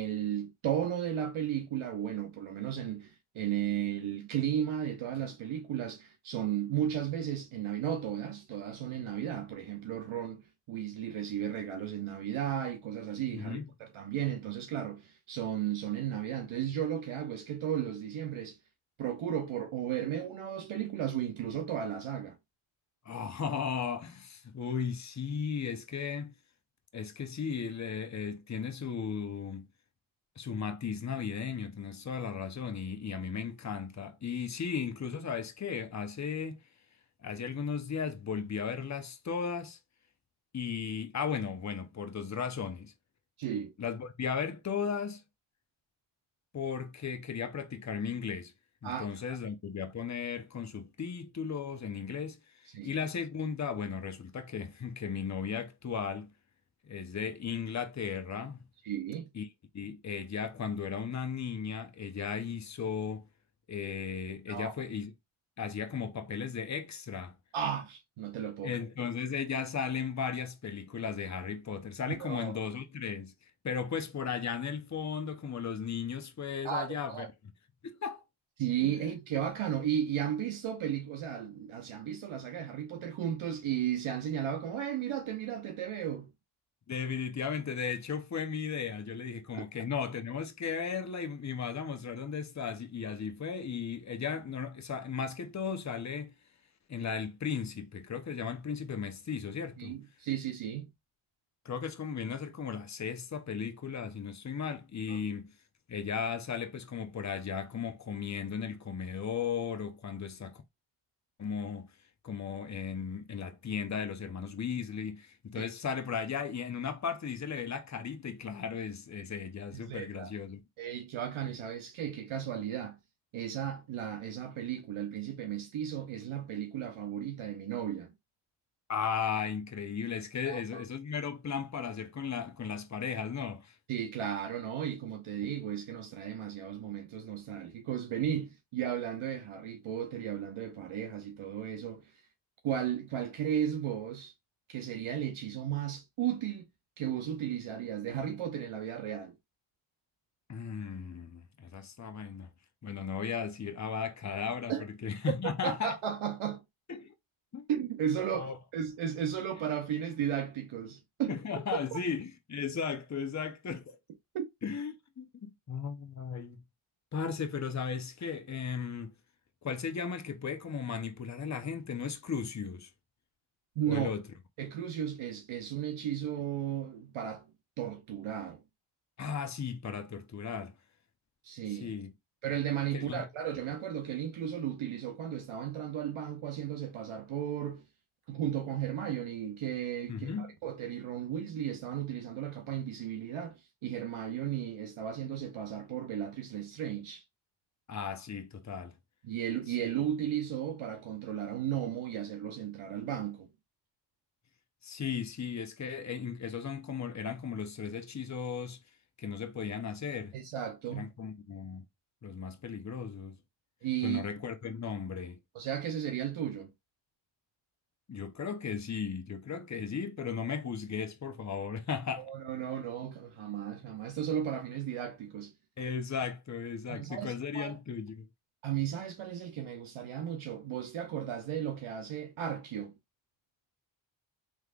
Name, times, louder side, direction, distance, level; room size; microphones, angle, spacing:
voice 1, 0.0-18.6 19.0-22.4 43.4-43.7 48.8-49.4 52.7-52.9 58.8-59.3 64.5-64.7 67.5-68.8 72.2-72.5 76.6-77.3 78.6-86.3 89.5-89.6 99.8-100.9 105.1-105.2 115.6-115.7 119.7-120.3 120.8-123.0 123.3-128.1 130.5-130.8 133.9-142.1 142.6-144.3 144.7-146.7 147.0-149.3 154.7-154.8 155.6-156.6 157.7-161.4 161.7-162.0 164.3-164.5 173.8-174.1 174.6-177.5 177.8-178.6 181.4-181.9 182.4-187.8 188.3-197.2 199.2-203.5 210.3-211.1 213.8-214.3 215.5-216.7 222.2-225.5 226.9-227.8 228.6-233.0, right 10 dB, 80° right, 0.8 m, -35 dB
voice 2, 13.3-13.7 23.1-26.3 26.9-29.7 30.4-36.6 37.2-39.8 40.5-42.9 43.8-45.2 46.5-48.5 48.8-56.3 56.8-58.6 59.3-59.5 59.7-63.3 63.7-65.1 65.6-67.4 68.6-73.3 73.6-77.3 77.8-78.2 78.8-78.9 86.9-96.3 96.9-100.0 101.6-105.5 105.9-110.6 111.4-111.9 112.2-120.6 128.9-133.7 150.5-152.5 152.8-156.0 156.9-157.1 157.5-157.7 158.3-158.6 161.3-164.0 164.6-166.6 167.1-169.1 169.6-172.9 173.8-174.2 179.2-180.7 181.8-182.1 182.9-183.3 190.1-190.5 197.9-199.0 199.8-199.9 204.8-208.8 209.2-210.4 210.9-211.8 212.2-213.4 214.0-215.4 218.1-222.3 225.8-228.3, left 6 dB, 35° left, 0.8 m, -36 dB
3.3 x 3.2 x 2.4 m
cardioid pair, 50°, 49 cm